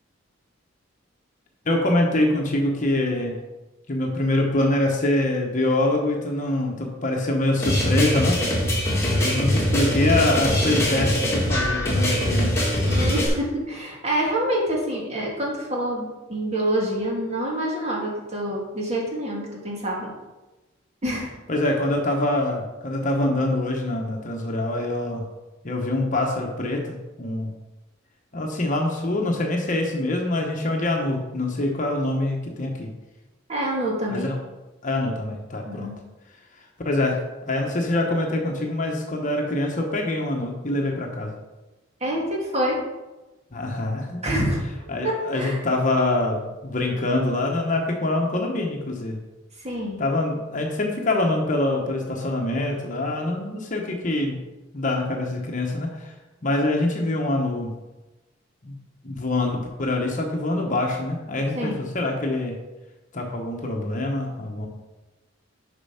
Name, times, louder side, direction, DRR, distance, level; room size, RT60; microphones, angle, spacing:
voice 1, 1.6-3.4 3.9-8.7 9.1-12.7 21.5-25.3 25.6-27.5 28.3-32.9 34.1-34.3 34.8-35.9 36.8-41.3 43.5-44.2 44.9-49.2 50.0-54.4 54.7-56.1 56.4-57.7 58.6-58.8 59.0-62.6 63.1-64.7, left 2 dB, 40° left, 1 dB, 1.0 m, -25 dB
sound 1, 7.6-13.3, equal, 15° left, 2.0 m, -22 dB
voice 2, 12.8-20.1 21.0-21.3 33.5-34.3 35.6-36.0 42.0-42.8 44.2-44.6 45.0-45.6 49.6-50.0 61.5-61.8, right 1 dB, 35° right, -3 dB, 2.1 m, -26 dB
6.9 x 5.3 x 5.7 m, 1.1 s
head